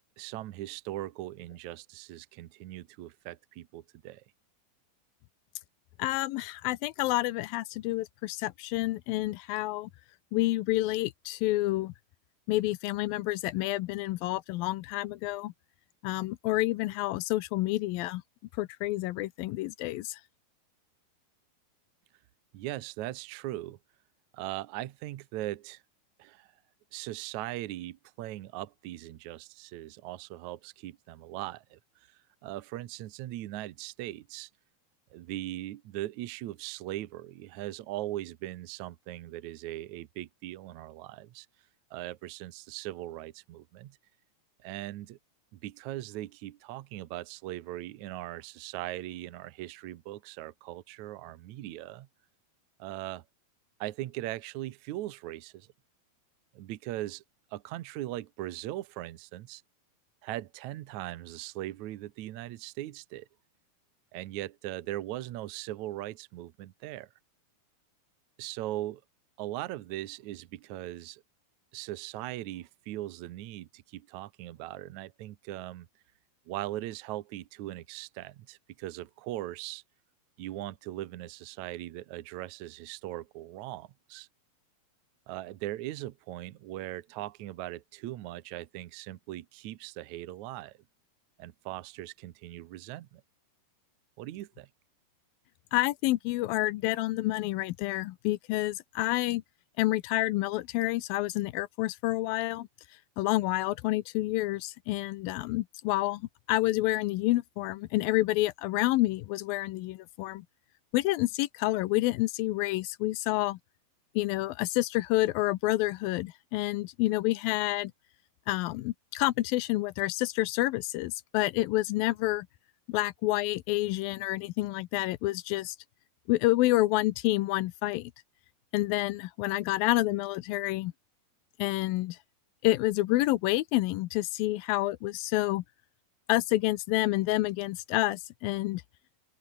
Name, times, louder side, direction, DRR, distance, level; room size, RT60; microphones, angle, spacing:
voice 1, 0.2-4.2 22.5-23.8 24.3-25.8 26.2-26.5 26.9-31.8 32.1-34.5 35.1-41.5 41.9-44.0 44.6-45.2 45.5-52.1 52.8-53.2 53.8-55.7 56.5-57.2 57.5-59.6 60.2-63.3 64.1-67.1 68.4-69.0 69.4-71.2 71.7-75.9 76.5-79.8 80.4-84.3 85.3-90.8 91.4-93.2 94.2-94.7, right 15 dB, 75° right, 1.8 m, -39 dB
voice 2, 6.0-9.9 10.3-11.9 12.5-15.5 16.0-18.2 18.6-20.2 95.7-99.4 99.8-102.7 103.2-110.5 110.9-113.6 114.2-117.9 118.5-122.5 122.9-125.8 126.3-128.1 128.7-130.9 131.6-132.2 132.6-135.6 136.3-138.8, left 18 dB, 80° left, 2.3 m, -28 dB
open air
omnidirectional pair, 4.5 m